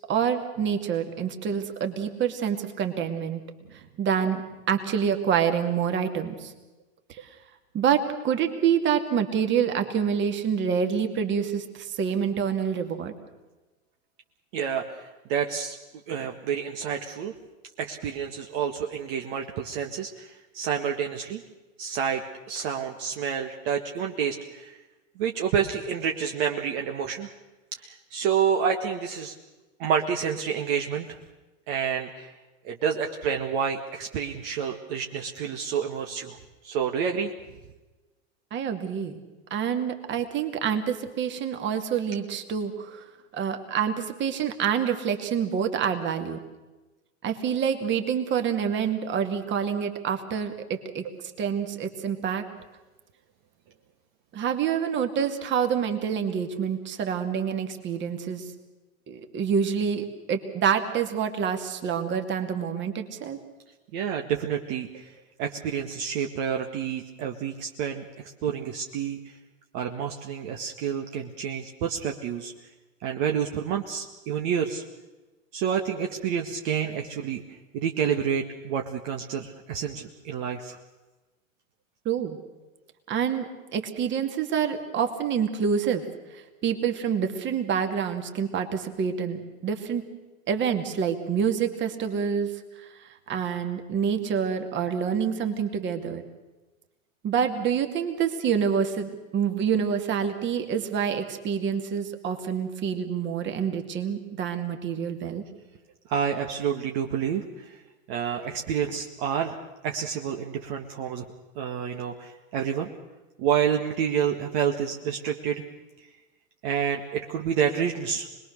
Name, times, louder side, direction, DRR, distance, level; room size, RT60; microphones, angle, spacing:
voice 1, 0.1-3.4 3.7-4.4 4.7-6.5 7.1-7.4 7.7-13.1 38.5-39.2 39.5-43.0 43.3-46.4 47.2-51.0 51.4-52.4 54.3-58.5 59.1-63.4 82.0-82.4 83.1-86.0 86.3-90.0 90.5-96.2 97.2-105.4, right 7 dB, 30° right, 6 dB, 2.5 m, -27 dB
voice 2, 14.5-15.8 16.1-17.3 17.8-21.4 21.8-22.2 22.5-24.8 25.2-27.3 27.8-29.3 29.8-31.2 31.7-32.3 32.6-36.4 36.6-37.3 63.9-65.1 65.4-69.3 69.7-72.5 73.0-74.8 75.5-77.4 77.7-80.8 106.1-107.8 108.1-109.6 109.8-111.2 111.6-112.9 113.4-115.6 116.6-118.3, right 7 dB, 45° right, 3 dB, 1.8 m, -29 dB
25.5 x 21.0 x 6.6 m, 1.1 s
hypercardioid pair, 125°, 39 cm